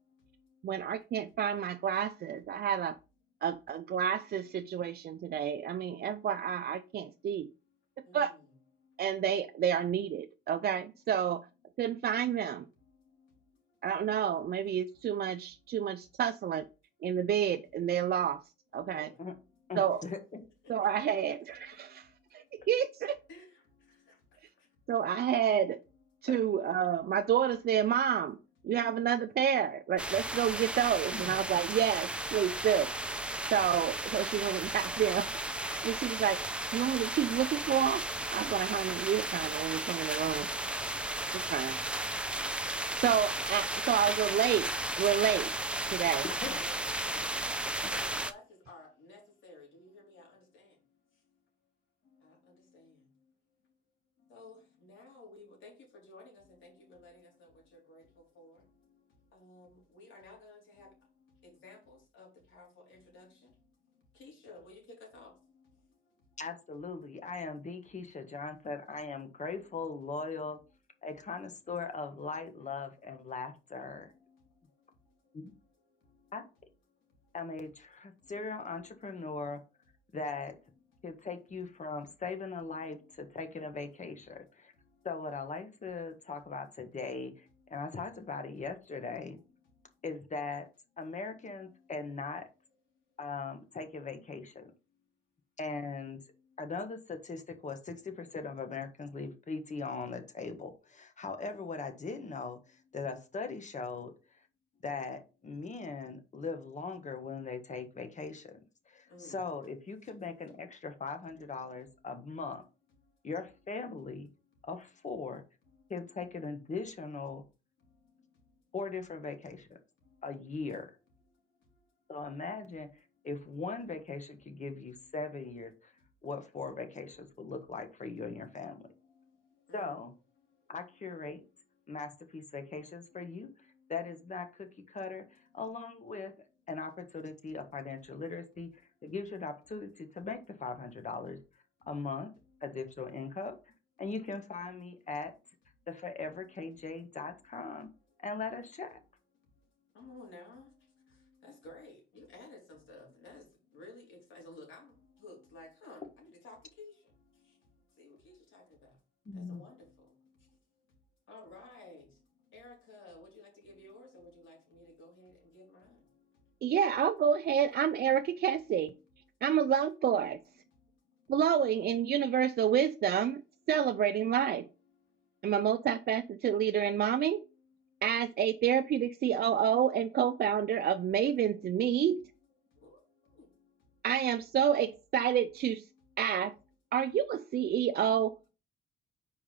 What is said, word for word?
when I can't find my glasses. I had a, a, a glasses situation today. I mean, F Y I, I I can't see. And they they are needed. Okay. So I couldn't find them. I don't know. Maybe it's too much too much tussling in the bed and they're lost. Okay. So so I had so I had to uh my daughter said, Mom, you have another pair. Like, let's go get those. And I was like, yes, please do. So so she went and got them. And she was like, you want me to keep looking for them? I was like, honey, you're kind of when you come in the room. It's fine. So I, so I was late. We're late today. Glasses are necessary. Do you hear me? I understand. I understand. So now we will thank you for joining us and thank you for letting us know what you're grateful for. Um, we are now going to have examples of the powerful introduction. Keisha, will you kick us off? Absolutely. I am the Keisha Johnson. I am grateful, loyal, a connoisseur of light, love, and laughter. I am a tr- serial entrepreneur that can take you from saving a life to taking a vacation. So what I like to talk about today, and I talked about it yesterday, is that Americans and not um, taking vacations. And another statistic was sixty percent of Americans leave P T O on the table. However, what I didn't know that a study showed that men live longer when they take vacations. Mm. So if you can make an extra five hundred dollars a month, your family of four can take an additional four different vacations a year. So imagine if one vacation could give you seven years, what four vacations would look like for you and your family. So I curate masterpiece vacations for you. That is not cookie cutter, along with an opportunity of financial literacy that gives you an opportunity to make the five hundred dollars a month additional income. And you can find me at the forever k j dot com and let us chat. Come on now. That's great. You added some stuff. That's really exciting. So look, I'm hooked. Like, huh, I need to talk to Keisha. See what Keisha's talking about. That's mm-hmm. wonderful. All right. Erica, would you like to give yours or would you like for me to go ahead and give mine? Yeah, I'll go ahead. I'm Erica Kessie. I'm a love force, flowing in universal wisdom, celebrating life. I'm a multifaceted leader and mommy. As a therapeutic C O O and co-founder of Maven's Meet, I am so excited to ask, are you a C E O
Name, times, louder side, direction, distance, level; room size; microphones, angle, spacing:
voice 1, 0.6-3.0 3.4-7.5 8.1-8.3 9.0-11.4 11.8-12.6 13.8-16.6 17.0-18.4 18.7-19.1 19.8-20.0 20.7-22.0 22.3-23.2 24.9-25.8 26.2-28.4 28.6-32.9 33.5-35.3 35.7-36.4 36.7-40.5 41.3-41.8 43.0-44.7 45.0-45.5 45.9-46.2 166.6-168.9 169.4-170.4 171.3-173.4 173.7-174.7 175.4-177.4 178.0-182.2 184.0-185.8 186.2-186.6 186.9-188.3, right 9 dB, 50° right, 0.5 m, -29 dB
voice 2, 8.1-8.4 18.7-19.2 23.3-23.5 46.5-47.3 47.9-50.7 52.2-52.9 54.3-58.0 58.4-58.6 59.3-60.9 61.4-63.3 64.2-64.8 65.1-65.3 109.1-109.4 129.7-130.1 150.0-150.7 151.4-153.5 153.7-154.9 155.2-156.9 158.0-158.6 159.3-159.8 161.3-162.1 162.5-165.9 182.8-183.0 183.4-183.5, left 2 dB, 75° left, 3.9 m, -53 dB
voice 3, 19.7-20.4 26.3-26.4 31.1-31.3 46.2-46.6 47.8-47.9 66.4-70.6 71.0-74.1 75.3-75.5 76.3-76.4 77.3-79.6 80.1-80.6 81.0-84.7 85.0-89.4 90.0-90.7 91.0-92.5 93.2-94.7 95.6-96.2 96.6-104.1 104.8-108.6 108.9-112.6 113.2-114.3 114.6-115.4 115.9-117.4 118.7-119.8 120.2-120.9 122.1-122.9 123.2-125.9 126.2-128.8 129.7-130.1 130.7-131.4 131.9-133.5 133.9-136.3 136.7-138.7 139.0-141.4 141.9-142.3 142.6-143.7 144.0-145.3 145.9-147.9 148.2-149.0 159.2-159.6, left 4 dB, 35° left, 1.5 m, -40 dB
sound 1, 30.0-48.3, right 1 dB, 5° right, 0.7 m, -35 dB
5.3 x 4.7 x 5.5 m
cardioid pair, 90°, 20 cm